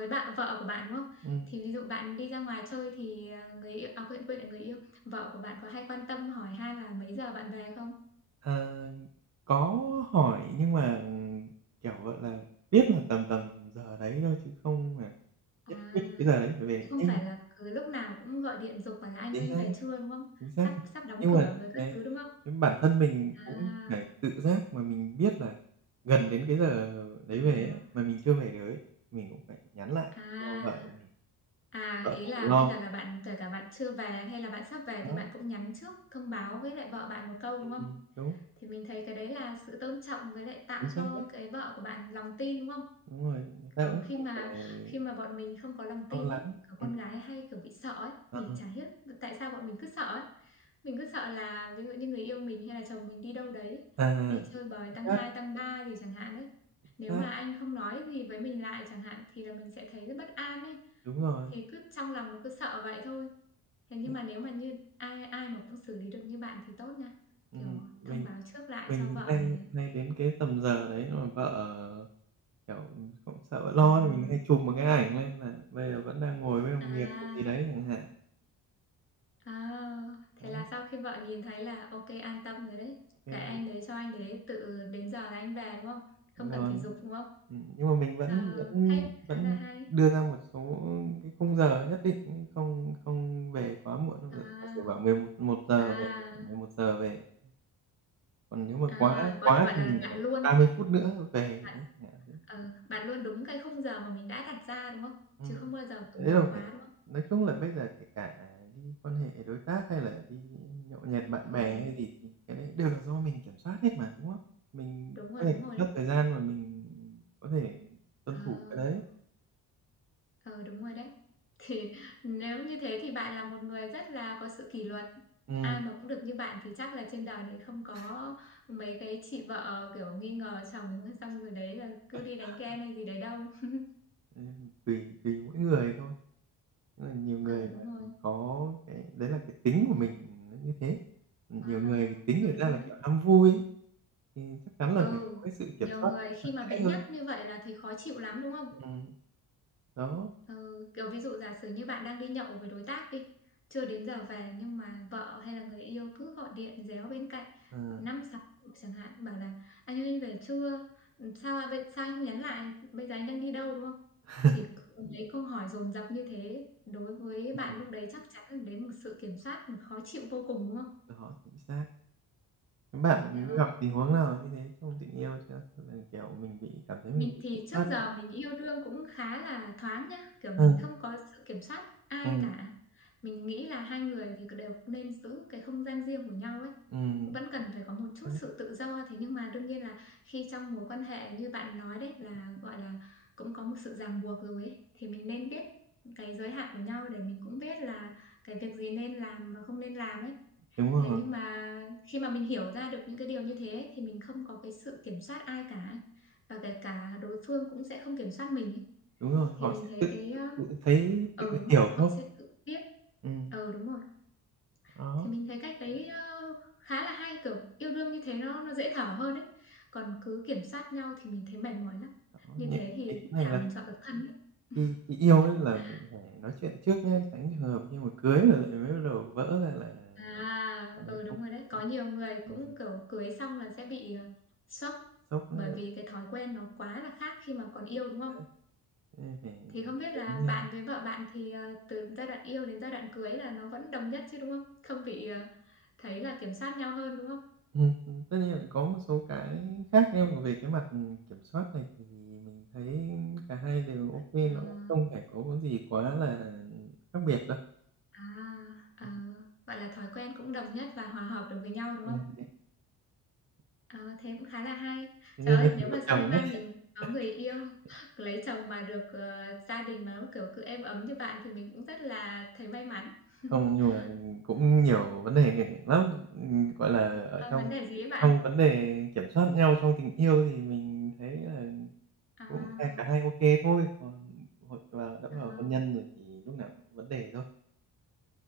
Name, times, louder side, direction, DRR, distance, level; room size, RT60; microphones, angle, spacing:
voice 1, 0.0-4.8 5.1-8.0 15.7-16.3 16.8-22.3 23.4-24.1 27.3-27.8 30.2-30.9 31.7-37.9 38.3-42.9 43.8-53.8 54.3-56.5 57.0-60.8 61.5-63.3 63.9-67.1 67.6-69.7 73.8-74.4 76.8-77.6 79.4-82.9 83.3-86.0 86.4-87.3 88.3-89.9 94.3-95.0 95.8-96.6 98.9-100.5 101.4-101.8 102.5-105.2 105.4-106.7 111.5-111.9 115.2-115.9 118.3-119.0 120.4-121.1 121.6-125.1 125.5-133.9 137.5-138.1 141.6-142.2 142.4-142.9 145.0-145.4 145.8-148.7 150.5-153.3 153.7-164.0 164.5-164.7 165.0-170.9 173.3-173.7 177.1-186.7 187.3-195.7 196.0-200.3 200.7-208.8 209.6-210.6 211.4-211.8 212.7-212.8 213.5-214.1 214.8-222.1 222.4-224.3 224.7-224.9 225.8-226.0 230.2-234.3 234.7-235.1 235.5-238.4 239.7-247.4 254.4-255.0 258.1-262.2 263.9-273.6 277.4-278.3 282.4-283.0 285.3-285.8, left 2 dB, 30° left, 0 dB, 2.0 m, -39 dB
voice 2, 8.4-9.1 9.5-11.5 11.8-12.4 12.7-15.1 15.9-17.2 19.3-19.8 20.4-20.7 21.2-21.5 21.8-21.9 22.5-25.6 26.0-28.8 29.1-30.1 30.4-30.8 32.0-32.7 35.0-35.2 37.8-38.4 40.8-41.3 43.1-44.9 46.1-46.6 46.8-46.9 48.3-48.6 54.0-54.5 55.0-55.2 57.1-57.3 61.1-61.5 67.5-68.3 68.9-72.1 72.7-78.1 80.4-80.6 83.3-83.6 86.4-86.9 87.5-89.6 89.9-94.5 94.8-96.1 96.4-97.2 98.5-100.0 100.4-101.9 102.3-102.4 105.4-105.7 106.1-106.6 107.1-107.9 108.2-114.4 114.7-118.0 118.3-119.0 125.5-125.8 127.9-128.1 132.4-132.6 134.4-136.2 137.0-137.7 138.0-141.0 141.5-143.6 144.4-146.1 146.7-147.0 148.8-149.1 150.0-150.3 157.7-158.0 164.3-164.6 167.6-167.8 171.2-171.9 172.9-177.3 177.7-177.9 180.6-180.8 182.2-182.5 186.9-187.4 188.2-188.4 200.8-201.3 209.2-209.7 210.0-210.1 210.6-211.3 211.7-212.1 213.2-213.5 215.0-215.3 222.5-222.8 223.3-223.6 224.8-230.2 231.0-231.2 232.5-232.6 235.3-235.8 239.2-239.7 240.3-240.6 247.7-257.6 262.1-262.2 265.4-266.5 273.5-277.7 278.2-281.9 282.5-287.4, right 6 dB, 40° right, 4 dB, 0.6 m, -30 dB
11.5 x 5.1 x 2.7 m, 0.66 s
supercardioid pair, 65°, 42 cm